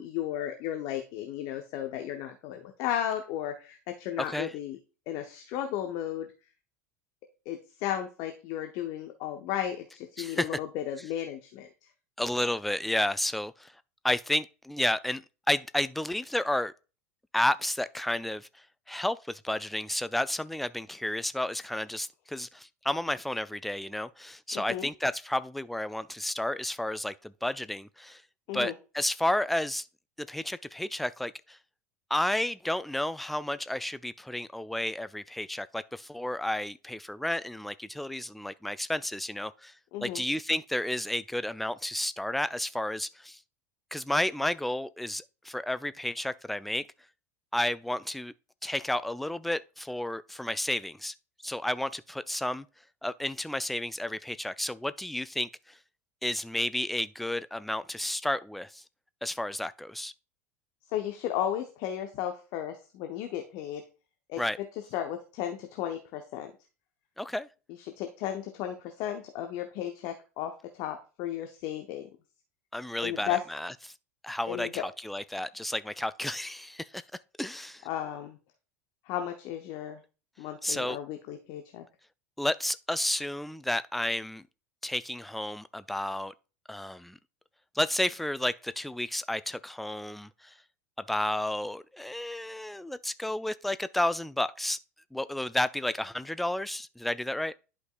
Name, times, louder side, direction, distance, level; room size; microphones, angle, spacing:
voice 1, 0.0-4.8 5.1-6.3 7.5-11.9 24.5-24.9 28.5-28.7 39.9-40.2 60.9-63.8 64.3-64.7 64.9-66.5 67.8-72.1 73.0-73.4 74.5-74.8 77.8-78.4 79.1-80.0 80.4-81.8, left 11 dB, 50° left, 0.9 m, -34 dB
voice 2, 4.2-4.5 10.2-10.5 12.2-13.7 14.0-16.7 17.3-18.5 18.9-28.2 28.5-29.9 30.2-31.6 32.1-39.7 40.0-43.4 43.9-46.9 47.5-48.3 48.6-51.1 51.4-52.7 53.0-55.5 56.2-58.8 59.2-60.1 64.4-64.6 67.2-67.5 72.7-73.7 74.2-77.0 77.4-77.9 80.6-81.0 82.4-84.4 84.8-86.3 86.7-87.2 87.8-90.5 91.1-94.8 95.1-97.5, left 1 dB, ahead, 0.3 m, -31 dB
11.0 x 5.2 x 2.4 m
figure-of-eight pair, 80°, 8 cm